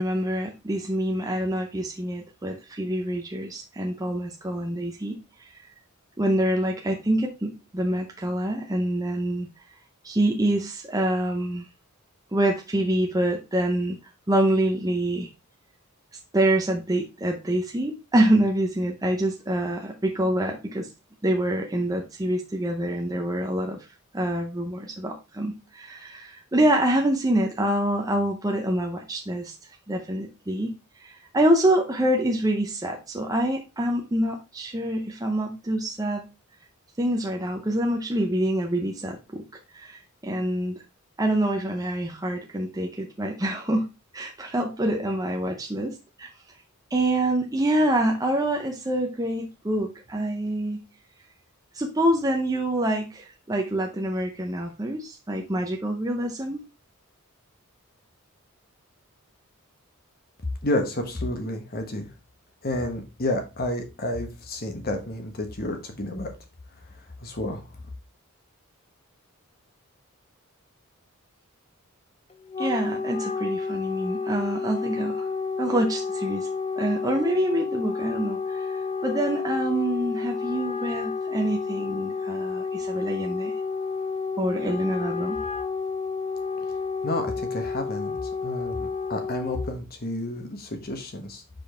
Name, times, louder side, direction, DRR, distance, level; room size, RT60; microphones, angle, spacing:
voice 1, 0.0-5.2 6.2-9.5 10.0-11.7 12.3-14.0 14.3-15.3 16.3-20.9 21.2-23.8 24.1-29.5 29.9-36.2 37.0-39.4 39.7-40.8 41.2-43.9 44.1-46.3 46.9-50.8 51.7-56.6 72.6-75.3 75.6-76.5 76.8-83.5 84.4-85.4, right 1 dB, 15° right, 2 dB, 0.6 m, -26 dB
voice 2, 60.6-62.1 62.6-66.3 67.2-67.7 87.0-91.4, left 1 dB, 40° left, 5 dB, 1.3 m, -30 dB
Wind instrument woodwind instrument, 72.3-89.8, left 5 dB, 25° left, 0.5 m, -30 dB
5.2 x 4.4 x 4.3 m, 0.28 s
head